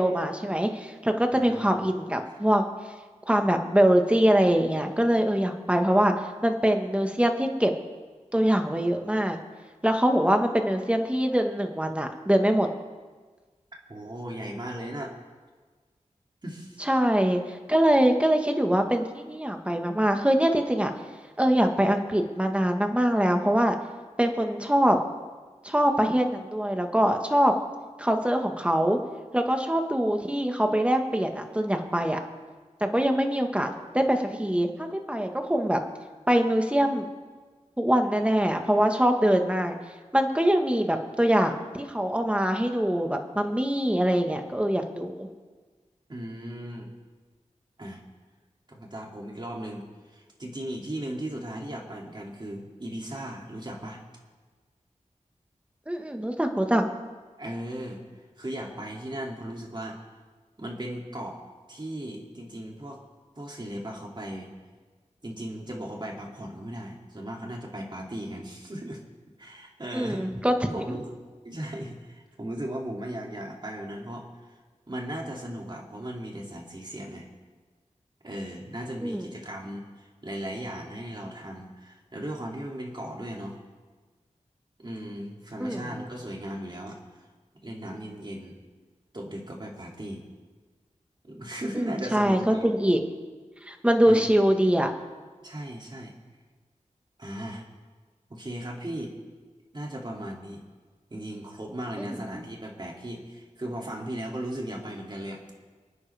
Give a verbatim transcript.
มาใช่ไหมเราก็จะมีความอินกับพวกความแบบไบโอโลจีอะไรอย่างเงี้ยก็เลยเอออยากไปเพราะว่ามันเป็นมิวเซียมที่เก็บตัวอย่างไว้เยอะมากแล้วเขาบอกว่ามันเป็นมิวเซียมที่เดินหนึ่งวันอะเดินไม่หมด โอ้ใหญ่มากเลยน่ะใช่ก็เลยก็เลยคิดอยู่ว่าเป็นที่ที่อยากไปมากๆคือเนี่ยจริงๆอ่ะเอออยากไปอังกฤษมานานมากๆแล้วเพราะว่าเป็นคนชอบชอบประเทศนั้นด้วยแล้วก็ชอบ คัลเจอร์ ของเขาแล้วก็ชอบดูที่เขาไปแลกเปลี่ยนอ่ะจนอยากไปอ่ะแต่ก็ยังไม่มีโอกาสได้ไปสักทีถ้าได้ไปก็คงแบบไปมิวเซียมทุกวันแน่ๆอะเพราะว่าชอบเดินมากมันก็ยังมีแบบตัวอย่างที่เขาเอามาให้ดูแบบมัมมี่อะไรอย่างเงี้ยก็เอออยากดูอืมอ่ะกลับมาตามผมอีกรอบหนึ่งจริงๆอีกที่หนึ่งที่สุดท้ายที่อยากไปเหมือนกันคืออีบิซ่ารู้จักปะ อืมอืมรู้จักรู้จัก เออคืออยากไปที่นั่นเพราะรู้สึกว่ามันเป็นเกาะที่จริงๆพวกพวกเซเลบอะเขาไปจริงๆจะบอกว่าไปพักผ่อนก็ไม่ได้ส่วนมากเขาน่าจะไปปาร์ตี้กันเอออืมก็ถึงผมรู้สึกใช่ผมรู้สึกว่าผมไม่อยากอยากไปแบบนั้นเพราะมันน่าจะสนุกอะเพราะมันมีแต่แสงสีเสียงไงเออน่าจะมีอืมกิจกรรมหลายๆอย่างให้เราทำแล้วด้วยความที่มันเป็นเกาะด้วยเนาะ อืมธรรมอืมชาติมันก็สวยงามอยู่แล้วอะเล่นน้ำเย็นๆตกดึกก็ไปปาร์ตี้ อืม น่าจะใช่ก็สนุกอยู่จริงอีกมันดูเออชิลดีอ่ะใช่ใช่อ่าโอเคครับพี่น่าจะประมาณนี้จริงๆครบมากเลยอืมนะสถานที่แปลกๆที่คือพอฟังพี่แล้วก็รู้สึกอยากไปเหมือนกันเลยอะ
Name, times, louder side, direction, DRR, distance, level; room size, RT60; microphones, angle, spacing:
voice 1, 0.0-2.7 3.3-7.7 8.3-9.4 9.8-12.7 16.9-20.9 21.4-23.7 24.2-25.0 25.6-27.5 28.0-29.0 29.3-32.2 32.8-35.8 36.3-37.1 37.8-39.8 40.1-45.3 55.9-56.8 69.9-70.8 79.0-79.3 85.6-85.9 91.7-93.0 93.7-94.9 102.0-102.2, equal, 10° right, 4 dB, 1.5 m, -23 dB
voice 2, 1.4-1.7 13.9-15.1 16.4-16.8 46.1-46.9 47.8-48.0 48.7-54.0 57.4-58.0 58.4-60.0 60.6-61.4 61.7-63.0 63.4-64.5 65.2-69.0 69.4-70.3 70.7-71.1 71.4-74.3 74.9-77.3 78.2-83.6 84.8-87.0 87.6-88.6 89.1-90.2 91.2-92.7 94.0-94.3 95.4-96.1 97.2-97.6 98.3-99.1 99.7-100.6 101.1-105.4, right 1 dB, 35° right, -1 dB, 2.5 m, -37 dB
28.5 x 9.4 x 3.5 m, 1.4 s
wide cardioid pair, 65°, 13 cm